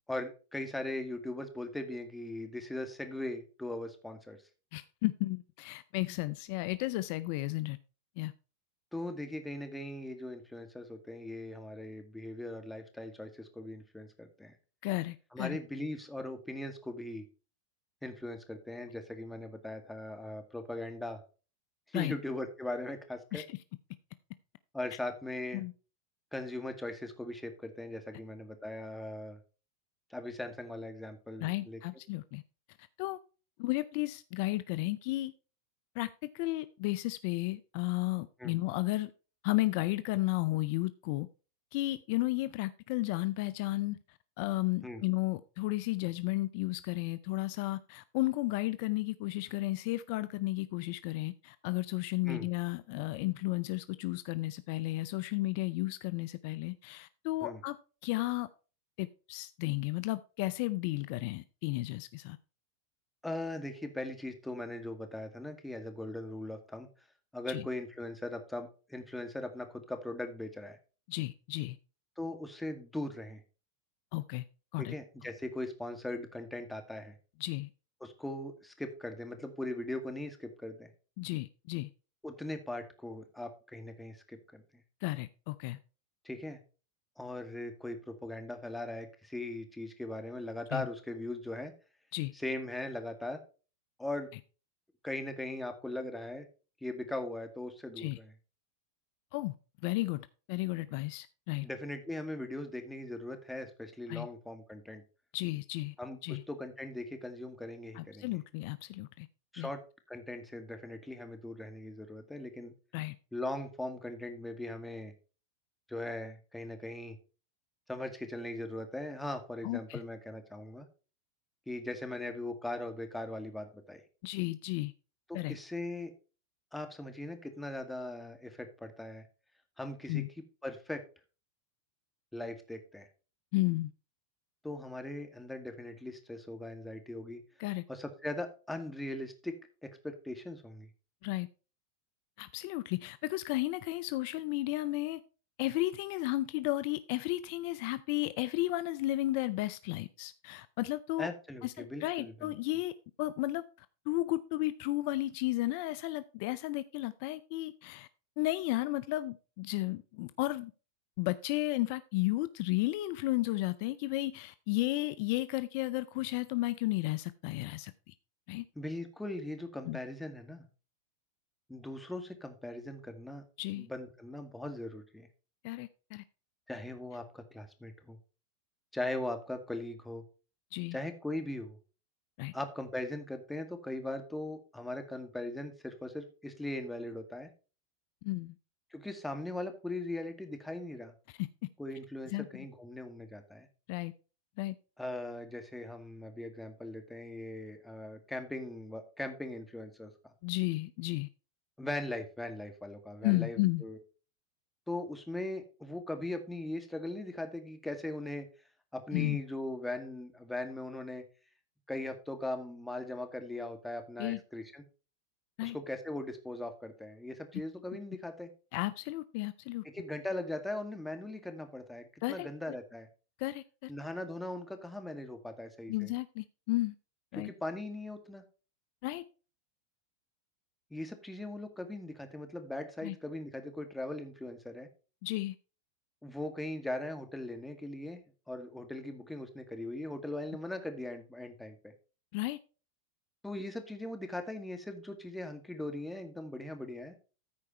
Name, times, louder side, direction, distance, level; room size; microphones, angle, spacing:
voice 1, 0.1-4.4 8.9-14.5 15.3-17.3 18.0-21.2 21.9-23.4 24.7-25.6 26.3-29.4 30.1-31.8 38.4-38.6 44.8-45.0 52.3-52.5 57.4-57.6 63.2-66.9 67.3-70.8 72.2-73.4 74.8-77.2 78.0-80.9 82.2-84.6 86.2-86.6 87.2-91.7 92.4-93.4 94.0-94.3 95.0-96.5 96.8-98.3 101.6-105.0 106.0-108.3 109.5-109.8 110.1-112.7 113.3-115.1 115.9-117.2 117.9-120.9 121.7-124.0 125.3-126.1 126.7-129.2 129.8-130.2 130.6-131.0 132.3-133.1 134.6-137.4 137.9-140.9 151.2-152.5 168.8-170.7 171.7-173.4 173.8-175.3 176.7-178.2 178.9-180.2 180.9-181.8 182.5-187.5 188.9-191.1 191.8-193.7 195.0-200.1 201.8-204.0 204.9-208.5 208.9-211.2 211.9-214.8 215.6-218.5 219.9-223.1 223.9-226.1 227.3-228.4 230.9-234.9 236.2-241.9 243.4-247.2, left 1 dB, 5° left, 2.0 m, -40 dB
voice 2, 4.7-7.8 8.2-8.3 14.8-15.6 21.9-22.1 23.3-23.6 25.5-25.7 31.4-32.4 33.0-33.2 33.6-35.3 36.0-39.1 39.4-41.3 41.7-44.0 44.4-57.8 58.0-58.5 59.0-62.4 67.5-67.7 71.1-71.8 74.1-74.4 74.7-74.9 77.4-77.7 81.2-81.9 85.0-85.8 90.7-90.9 92.1-92.3 98.0-98.2 99.3-99.5 99.8-101.7 104.1-104.3 105.3-105.9 106.2-106.4 107.9-109.3 109.6-109.7 112.9-113.2 119.6-120.0 124.2-124.9 125.3-125.6 130.1-130.3 133.5-133.9 137.6-137.8 141.2-141.5 142.4-145.2 145.6-151.3 151.6-152.9 153.2-153.6 154.1-158.1 158.4-160.7 161.2-168.1 168.5-168.7 169.9-170.0 173.6-173.9 175.6-176.2 180.7-181.0 182.4-182.5 188.2-188.6 191.4-191.5 192.3-192.5 193.9-194.1 194.6-194.7 200.4-201.3 203.2-203.8 209.1-209.4 214.2-214.4 215.6-215.8 218.7-219.8 222.2-222.5 223.4-223.9 225.9-226.9 227.3-227.5 229.0-229.2 233.0-233.2 235.2-235.5 242.3-242.6, left 19 dB, 60° left, 0.5 m, -33 dB
14.0 x 4.8 x 4.3 m
hypercardioid pair, 105°, 0 cm